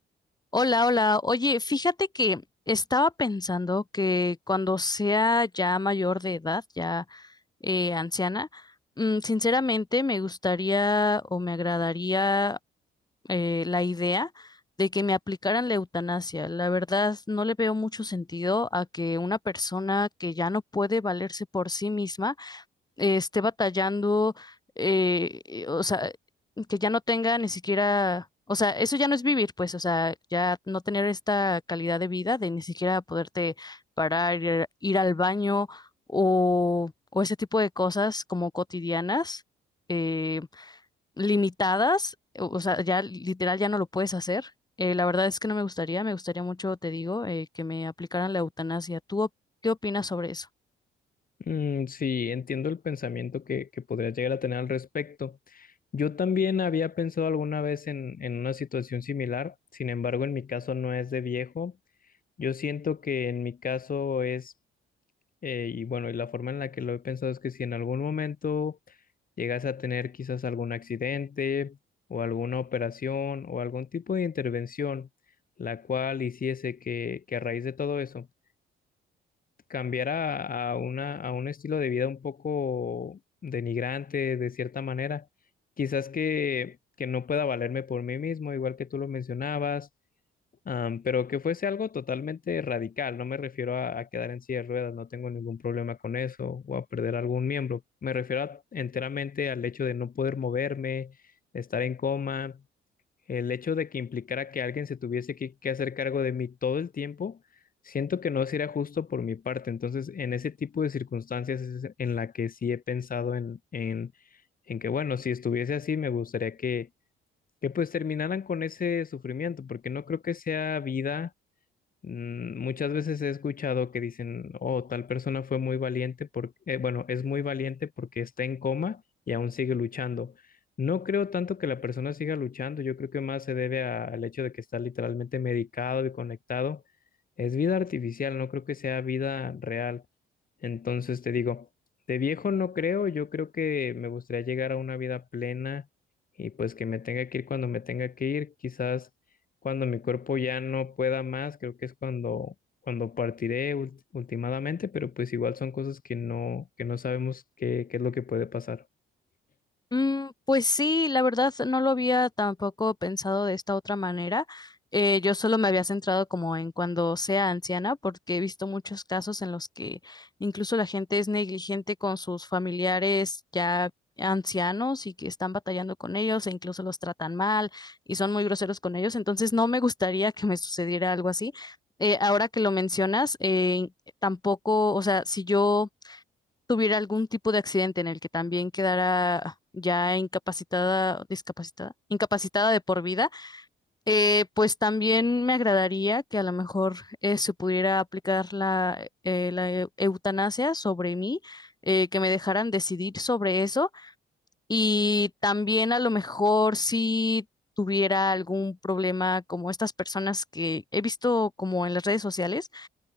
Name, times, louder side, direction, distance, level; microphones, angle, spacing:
voice 1, 0.5-2.4 2.7-7.3 7.6-8.7 9.0-12.6 13.3-22.6 23.0-26.1 26.6-35.8 36.1-39.4 39.9-40.8 41.2-44.5 44.8-49.3 49.6-50.5 159.9-173.9 174.2-183.9 184.2-186.2 186.7-193.6 194.1-204.1 204.7-207.4 207.8-212.9, left 3 dB, 20° left, 2.1 m, -27 dB
voice 2, 51.4-61.7 62.4-64.5 65.4-69.0 69.4-71.8 72.1-75.1 75.6-78.3 79.7-85.3 85.8-89.9 90.7-102.6 103.3-107.4 107.8-114.4 114.7-116.9 117.6-121.3 122.0-129.0 129.3-136.8 137.4-140.0 140.6-141.7 142.1-145.8 146.4-149.1 149.6-152.5 152.9-158.8, left 6 dB, 45° left, 5.4 m, -31 dB
cardioid pair, 90°, 20 cm